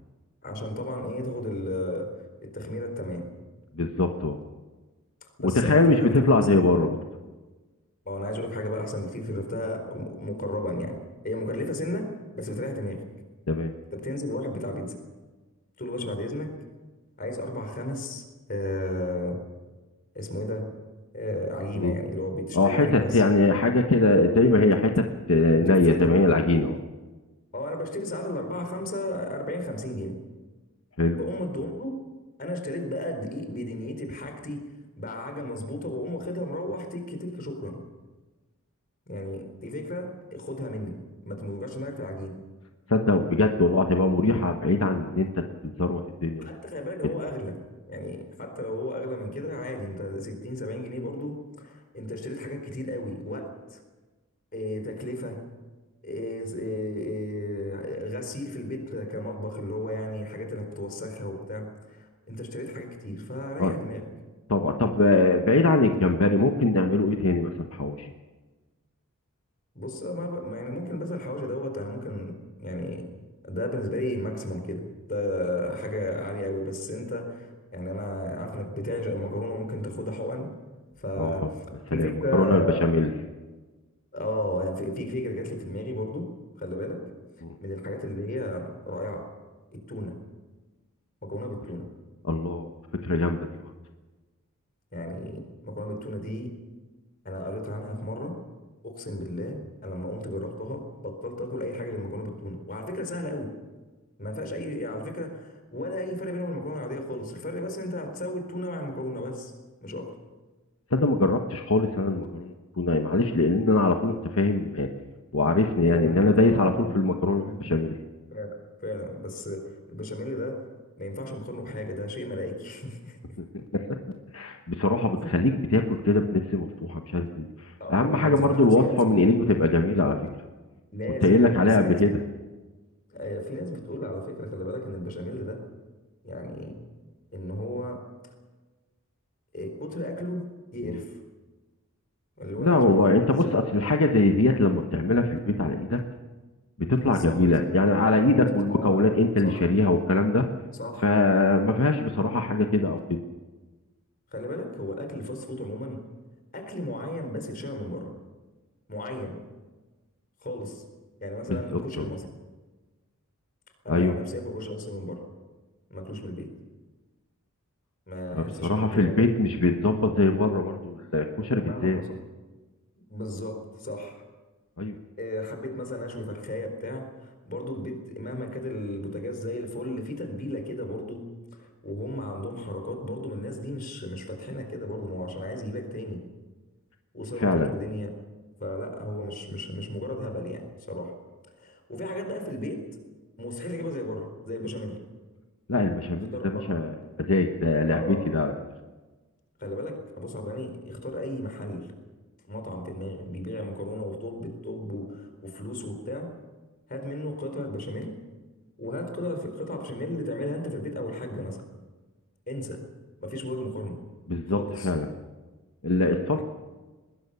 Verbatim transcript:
عشان طبعا ايه تاخد ال- التخميره التمام. بالظبط اه. بس وتخيل مش يعني بتطلع زي بره برضه. اه انا عايز اقول لك حاجه بقى احسن بكتير في الغردقه م- مقربا يعني. هي مكلفه سنه بس بتريح دماغك. تمام. انت بتنزل واحد بتاع بيتزا، تقول له باشا بعد اذنك عايز اربع خمس آه اسمه ايه ده، آه عجينه مم. يعني اللي هو اه بتشتري العجينه حتت بس. يعني حاجه كده زي ما هي حتت آه، نيه زي ما هي تفتله. العجينه اه. اه انا بشتري ساعات الاربعه خمسه اربعين خمسين جنيه. حلو. بقوم مديهم له. انا اشتريت بقى دقيق بدنيتي بحاجتي بعجة مظبوطه، واقوم واخدها مروح تك تك شكرا. يعني دي فكره خدها مني، ما توجعش دماغك في العجين. تصدق بجد والله هتبقى مريحه بعيد عن ان انت تزروت الدنيا. حتى خلي بالك بت... هو اغلى، يعني حتى لو هو اغلى من كده عادي، انت ستين سبعين جنيه برضو انت اشتريت حاجات كتير قوي، وقت، اه تكلفه، اه اه غسيل في البيت كمطبخ اللي هو يعني الحاجات اللي هتوسخها وبتاع. انت اشتريت حاجات كتير اه فريح دماغك. طبعا. طب آه، بعيد عن الجمبري ممكن نعمله ايه تاني مثلا في حواوشي؟ بص ما ب- ما يعني ممكن بس الحواوشي دوت انا ممكن يعني ده بالنسبه لي ماكسيمم كده، ده حاجه عاليه قوي. بس انت يعني انا عارف انك بتعشق المكرونه ممكن تاخدها حقن. اه ففي سلام، فكره، مكرونه البشاميل. اه يعني في في فكره جات لي في دماغي برضو، خلي بالك مم. من الحاجات اللي هي رائعه، التونه، مكرونه بالتونه. الله، فكره جامده دي برضه. يعني مكرونه بالتونه دي انا قريت عنها في مره، اقسم بالله انا لما قمت جربتها بطلت اكل اي حاجه غير المكرونه بالتونه. وعلى فكره سهله قوي، ما فيهاش اي على فكره ولا اي فرق بينهم المكرونه العاديه خالص. الفرق بس انت هتسوي التونه مع المكرونه بس مش اكتر. تصدق ما جربتش خالص انا المكرونه بالتونه، معلش لان انا على طول انت فاهم آه، وعارفني يعني ان انا دايس على طول في المكرونه بالبشاميل. فعلا فعلا. بس البشاميل ده ما ينفعش نقارنه بحاجه، ده شيء ملائكي. بصراحه بتخليك بتاكل كده بنفس مفتوحه مش عارف ليه. اهم اه حاجه بصراحه برضو في ناس الوصفه من ايديك بتقول بتبقى جميله على فكره. كنت قايل لك لازم. عليها بس في قبل ناس كده. آه، في ناس بتقول على فكره خلي بالك ان البشاميل ده يعني ان هو آه، كتر اكله مم. يقرف، اللي هو لا لازم والله انت بص، اصل الحاجه زي ديت لما بتعملها في البيت على ايدك بتطلع جميله، بالظبط. يعني على ايدك والمكونات انت اللي صح شاريها والكلام ده. صح. فما فيهاش بصراحه حاجه كده او كده. خلي بالك هو الاكل الفاست فود عموما اكل معين بس يتشرب من بره، معين خالص. يعني مثلا بالظبط الكشري اه. المصري، انا عن ايوه. نفسي اكل كشري مصري من بره، ما اكلوش من البيت، ما احسش ان بصراحه في هو البيت مش بيتظبط زي بره برضو الكشري بمعنى بالذات. اصح. بالظبط صح. ايوه. آه، حبيت مثلا اشوي فرخايه بتاع، برضو البيت مهما كانت البوتاجاز زي الفل في تتبيله كده برضو، وهم عندهم حركات برضو من الناس دي مش مش فاتحينها كده برضو، ما هو عشان عايز يجيبك تاني وسلطات فعلا. ودنيا. فلا هو مش مش مش مجرد هبل يعني صراحه. وفي حاجات بقى في البيت مستحيل اجيبها زي بره زي البشاميل. لا البشاميل اختار ده اه باشا مزاج، ده لعبتي ده على فكره. خلي بالك ابص على يعني اختار اي محل مطعم في دماغك بيبيع مكرونه وطب الطب و- وفلوس وبتاع، هات منه قطعه بشاميل، وهات قطعه قطعه بشاميل اللي تعملها انت في البيت او الحاجه مثلا، انسى، مفيش وجه مقارنه بالظبط خالص. فعلا. ال- الصلصه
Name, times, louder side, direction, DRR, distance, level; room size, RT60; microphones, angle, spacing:
voice 1, 0.4-2.1 2.4-3.3 5.4-6.9 8.0-11.0 11.2-12.1 12.3-13.0 13.9-14.9 15.8-16.5 17.2-18.2 18.5-19.4 20.1-20.7 21.1-23.2 24.6-24.7 25.5-26.2 27.5-30.2 31.1-32.0 32.4-34.7 35.0-37.8 39.1-40.9 41.2-42.3 46.4-47.5 47.9-53.8 54.5-55.4 56.0-64.0 69.7-72.3 72.6-73.0 73.4-80.5 81.0-81.7 81.9-82.9 84.1-86.2 86.6-87.0 87.6-89.2 89.7-90.2 91.2-91.9 94.9-96.5 97.2-98.3 98.8-103.5 104.2-109.5 109.8-110.1 115.8-116.9 117.3-117.7 118.3-118.5 118.8-120.6 121.0-123.2 125.2-125.3 127.8-129.1 130.9-132.0 133.1-135.6 136.2-136.8 137.3-138.0 139.5-140.4 140.7-141.1 142.4-143.6 147.0-147.4 148.2-149.0 149.4-149.6 150.8-151.1 154.3-156.0 156.5-158.1 158.9-159.4 160.4-160.8 161.2-162.3 163.8-165.2 165.9-166.5 168.1-169.3 171.4-172.0 173.1-174.2 175.2-181.2 181.6-186.2 187.1-188.1 188.6-191.1 191.6-192.8 193.4-195.0 196.3-196.7 197.8-198.3 199.6-201.9 202.5-206.3 206.9-208.1 208.8-211.6 212.5-212.8 213.2-214.0 214.5-214.9, left 1 dB, 40° left, 6 dB, 4.4 m, -34 dB
voice 2, 3.7-4.4 5.4-7.0 13.5-13.7 21.7-21.9 22.5-24.9 25.3-26.8 31.0-31.2 42.9-45.3 45.6-46.5 47.0-47.1 63.6-63.7 64.5-68.1 81.2-81.5 81.9-83.1 87.4-87.6 92.2-92.7 93.0-93.5 110.9-114.9 115.3-117.9 123.4-123.5 123.7-123.8 124.3-127.5 127.9-130.2 131.2-132.2 140.8-141.0 142.6-146.0 146.8-150.4 151.0-153.2 161.5-162.1 163.9-164.2 168.3-172.0 174.8-175.0 187.4-187.7 195.7-198.5 214.3-215.1 215.8-216.4, left 2 dB, 70° left, 4 dB, 1.2 m, -22 dB
23.0 x 21.0 x 7.0 m, 1.2 s
head